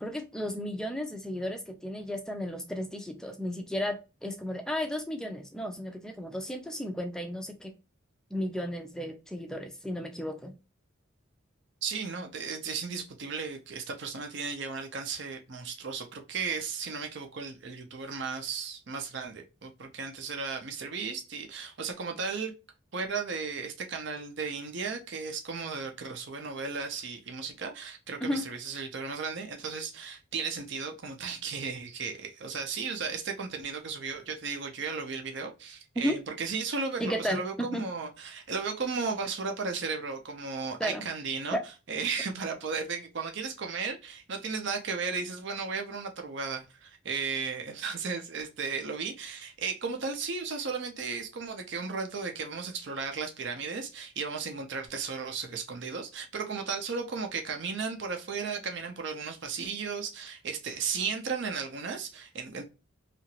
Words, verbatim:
Creo que los millones de seguidores que tiene ya están en los tres dígitos. Ni siquiera es como de, ay, dos millones. No, sino que tiene como doscientos cincuenta y no sé qué millones de seguidores, si no me equivoco. Sí, no, de- es indiscutible que esta persona tiene ya un alcance monstruoso. Creo que es, si no me equivoco, el, el youtuber más, más grande. o Porque antes era MrBeast y, o sea, como tal, fuera de este canal de India, que es como de que resube novelas y, y música, creo que Ujú. MrBeast es el youtuber más grande. Entonces, tiene sentido como tal que, que, o sea, sí, o sea, este contenido que subió, yo te digo, yo ya lo vi el video, eh, Ujú. porque sí, solo ¿Y qué verlo, o sea, lo tal? veo como, lo veo como basura para el cerebro, como eye Claro. candy, ¿no? eh, para poder, de que cuando quieres comer, no tienes nada que ver y dices, bueno, voy a ver una tarugada. Eh, entonces, este, lo vi. Eh, como tal, sí, o sea, solamente es como de que un rato de que vamos a explorar las pirámides y vamos a encontrar tesoros escondidos, pero como tal, solo como que caminan por afuera, caminan por algunos pasillos, este, sí entran en algunas,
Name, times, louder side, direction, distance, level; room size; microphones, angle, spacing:
voice 1, 0.0-7.7 8.3-10.5 28.2-28.4 36.0-36.2 37.0-37.8 40.8-41.0 41.5-41.6, equal, 5° left, 0.4 m, -33 dB
voice 2, 11.8-22.5 22.9-41.6 41.9-62.6, right 5 dB, 55° right, 0.5 m, -35 dB
2.8 x 2.5 x 2.8 m
head